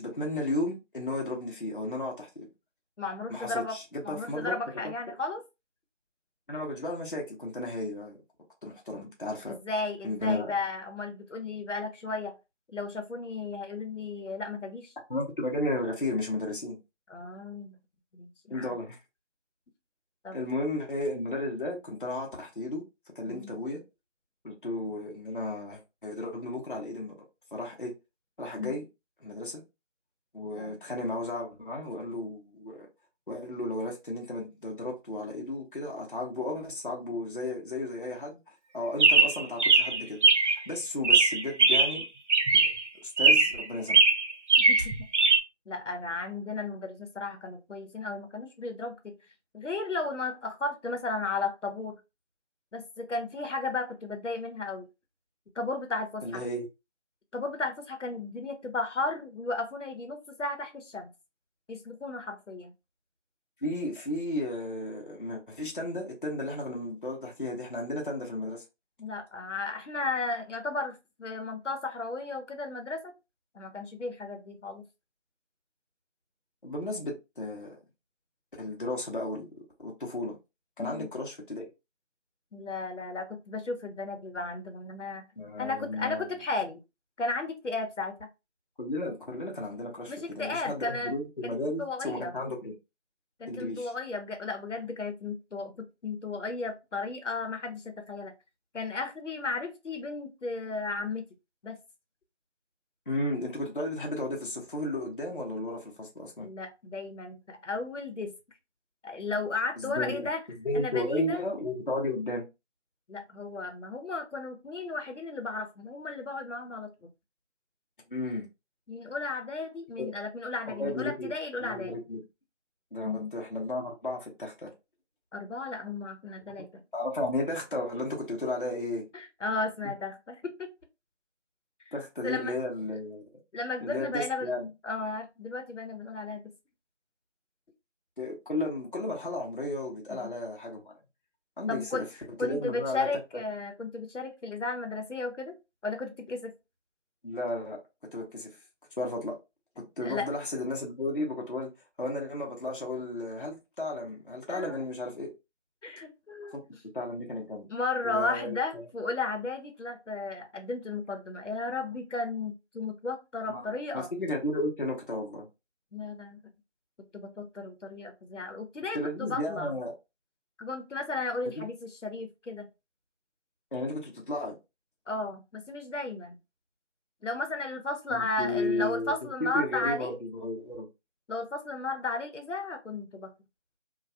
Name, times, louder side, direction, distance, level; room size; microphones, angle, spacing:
voice 1, 0.0-2.5 3.3-4.6 5.1-5.2 6.5-8.2 8.6-9.5 10.0-10.5 15.1-16.8 18.5-19.0 20.3-22.8 23.2-23.8 24.4-27.1 27.5-27.9 28.4-28.8 29.2-29.6 30.3-32.9 33.3-38.4 38.7-40.2 40.4-42.0 43.0-44.0 56.2-56.7 63.6-68.6 76.6-77.8 78.6-79.5 79.8-80.4 80.8-81.7 85.4-86.3 88.8-92.7 93.5-93.9 103.1-106.5 109.8-110.3 110.6-112.4 118.1-118.5 120.0-120.1 120.7-121.3 121.6-122.2 122.9-124.7 126.9-129.0 131.9-133.2 133.8-134.7 138.2-140.9 141.6-142.0 142.4-143.1 147.2-147.8 148.1-148.5 149.0-149.3 150.0-151.7 152.0-155.3 156.9-157.7 158.0-158.8 163.5-163.6 163.9-165.5 168.9-169.9 171.6-171.7 173.7-174.5 178.1-179.1 179.4-180.9, left 2 dB, 45° left, 0.6 m, -33 dB
voice 2, 3.0-3.8 4.0-5.4 9.5-12.3 12.7-14.9 17.1-17.8 18.1-18.7 20.2-20.4 23.3-23.5 28.6-28.8 30.6-30.8 44.6-44.9 45.7-49.1 49.5-52.0 52.7-54.9 55.6-56.4 57.3-61.1 61.7-62.7 69.0-73.1 73.5-74.8 80.8-81.1 82.5-85.2 85.6-86.8 87.2-88.3 90.1-91.1 91.4-92.3 93.4-98.3 98.7-101.2 101.6-101.8 106.4-108.3 109.0-110.4 110.7-111.4 113.1-117.1 118.9-122.0 123.0-123.3 125.3-126.8 129.1-130.7 131.9-132.0 132.2-132.5 133.5-134.5 134.8-136.4 140.1-140.3 141.7-142.0 142.4-145.5 145.8-146.5 150.0-150.3 154.5-154.8 155.8-156.5 157.7-164.1 165.9-166.4 167.1-169.7 170.6-172.7 175.1-176.4 177.2-180.2 181.3-183.3, left 3 dB, 85° left, 0.8 m, -34 dB
Chirp tweet, 39.0-40.6 41.0-42.0 42.3-42.8 43.2-43.6 43.9-45.4, right 3 dB, 75° right, 0.8 m, -21 dB
2.2 x 2.1 x 2.6 m
figure-of-eight pair, 175°, 35 cm